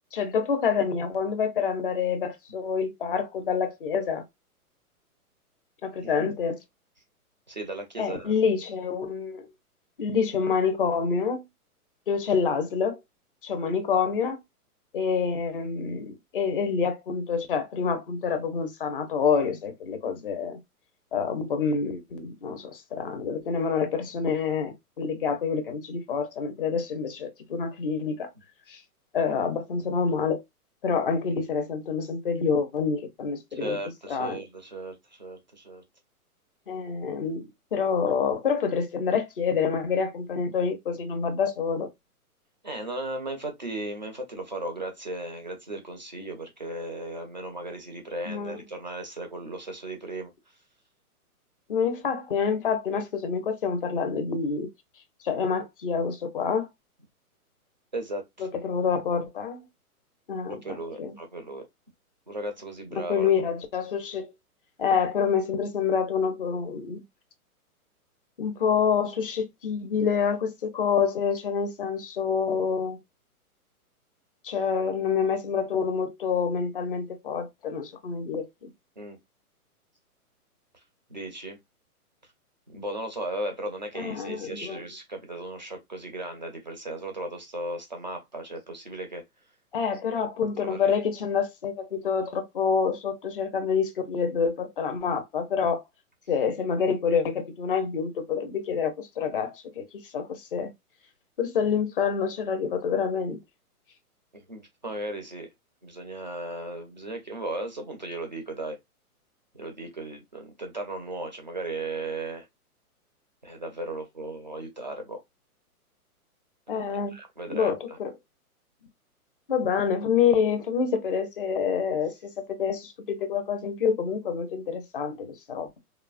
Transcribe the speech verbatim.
Cioè, dopo casa mia, quando vai per andare verso il parco dalla chiesa, è Mhm. presente? Sì, dalla chiesa. Eh, lì c'è un, lì c'è un manicomio dove c'è l'A S L, c'è un manicomio e, e- e lì appunto, cioè, prima appunto era proprio un sanatorio, sai, quelle cose eh, un po', mm, non so, strane, dove tenevano le persone legate con le camicie di forza, mentre adesso invece è tipo una clinica eh, abbastanza normale, però anche lì se ne sentono sempre gli ogni che fanno esperimenti Certo, strani. certo, certo, certo, certo. Ehm, però, però potresti andare a chiedere, magari accompagnatori così non va da solo. Eh, non è- ma infatti, ma infatti lo farò, grazie, grazie del consiglio, perché almeno magari si riprende, Ma, ritorna ad essere quello- lo stesso di prima. ma infatti, ma infatti, ma scusami, qua stiamo parlando di... Cioè, è Mattia questo qua, Esatto, quello che ha trovato la porta? Ah, proprio lui, ok. proprio lui. Un ragazzo così Ma poi bravo, non lui era già suscettibile... Eh, però mi è sempre sembrato uno po'- un po' suscettibile a queste cose, cioè nel senso... Cioè, non mi è mai sembrato uno molto mentalmente forte, non so come dirti. Mm, dici? Boh, non lo so, eh, vabbè, però non è che gli sia, sia Eh, boh. sc- capitato uno shock così grande di per sé, ha solo trovato sto- sta mappa, cioè è possibile che Eh, però appunto non trovare... vorrei che ci andasse, capito, troppo sotto cercando di scoprire dove porta la mappa, però se, se magari vorrei, capito, un aiuto potrebbe chiedere a questo ragazzo che chissà, forse, forse all'inferno c'era arrivato veramente. Magari sì, bisogna, bisogna che... boh, a questo punto glielo dico, dai, glielo dico, di non- tentare non nuoce, magari è- è davvero lo può aiutare, boh, Eh, boh, vedremo, tu dai. che- va bene, fammi, fammi sapere se, se sapete, se scoprite qualcosa in più, comunque è molto interessante questa roba.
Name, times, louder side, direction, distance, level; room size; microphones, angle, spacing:
voice 1, 0.1-4.2 5.8-6.6 8.0-9.5 10.0-11.4 12.1-13.0 13.4-14.4 14.9-20.6 21.1-28.3 28.7-28.8 29.1-30.4 30.8-33.8 34.1-34.4 36.7-37.4 37.7-41.9 48.2-48.6 51.7-54.7 55.2-56.7 58.4-59.6 60.3-61.1 62.9-64.3 64.8-67.0 68.4-73.0 74.4-78.7 83.9-84.8 89.7-95.8 96.3-99.8 100.1-100.7 101.4-103.4 116.7-117.2 117.5-118.1 119.5-125.8, left 6 dB, 40° left, 0.4 m, -27 dB
voice 2, 6.0-6.3 7.5-8.3 29.2-29.4 33.5-35.8 42.6-50.3 57.9-58.5 60.6-61.6 62.3-63.3 79.0-79.2 81.1-81.6 82.7-89.2 90.6-90.9 104.3-105.5 105.8-108.8 109.6-112.5 113.4-115.2 117.1-117.7, right 2 dB, 35° right, 0.4 m, -36 dB
3.1 x 2.0 x 2.3 m
hypercardioid pair, 165°, 45 cm